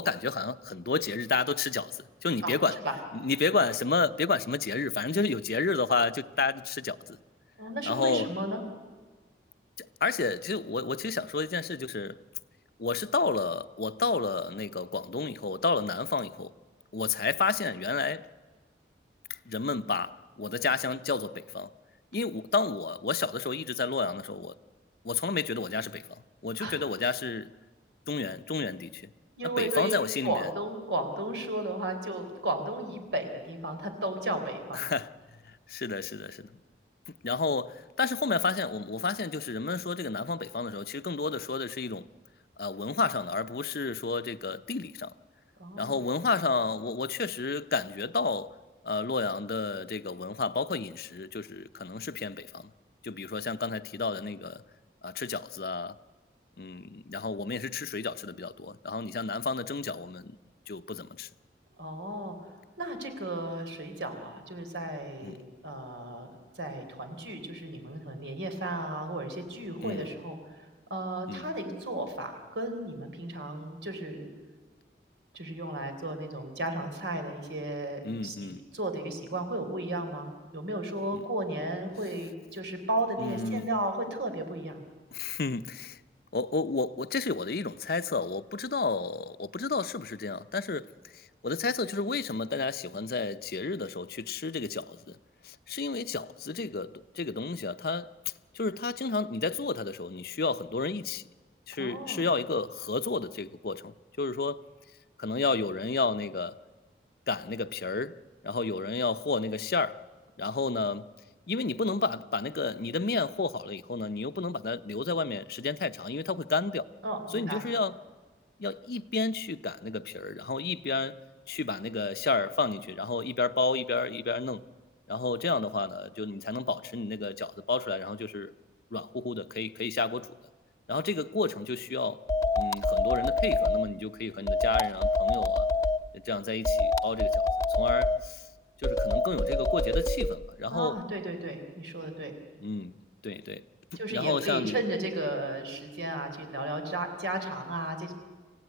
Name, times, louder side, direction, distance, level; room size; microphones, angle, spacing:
voice 1, 0.0-2.8 3.1-7.2 7.8-8.3 9.8-12.2 12.8-16.5 16.9-18.3 19.3-21.7 22.1-24.5 25.0-27.5 28.1-29.1 29.4-30.5 34.7-35.1 35.5-36.5 37.2-42.1 42.6-45.1 45.8-48.6 48.8-52.7 53.0-54.6 55.0-56.0 56.6-60.4 60.7-61.3 65.2-65.4 69.8-70.0 71.3-71.5 78.0-78.6 81.1-81.3 83.2-83.7 85.1-86.0 86.3-90.9 91.1-95.2 95.4-98.1 98.5-101.2 101.7-104.7 105.2-106.6 107.3-108.2 108.4-110.0 110.4-111.1 111.5-116.8 117.3-118.0 118.6-121.2 121.5-124.6 125.1-128.5 128.9-130.3 130.9-132.2 132.6-135.7 136.1-137.5 137.8-138.5 138.8-141.0 142.6-143.0 143.2-143.6 143.9-144.8, left 4 dB, 60° left, 0.6 m, -31 dB
voice 2, 7.6-8.6 26.6-26.7 29.4-34.9 45.6-46.0 61.8-62.5 62.8-66.3 66.6-74.3 75.3-84.8 101.8-102.3 117.0-117.6 140.7-142.3 143.9-148.1, right 1 dB, 90° right, 3.7 m, -34 dB
sound 1, 132.3-133.8 134.5-136.0 136.6-138.2 138.8-140.3, left 3 dB, 20° left, 0.6 m, -26 dB
27.0 x 16.0 x 9.5 m
head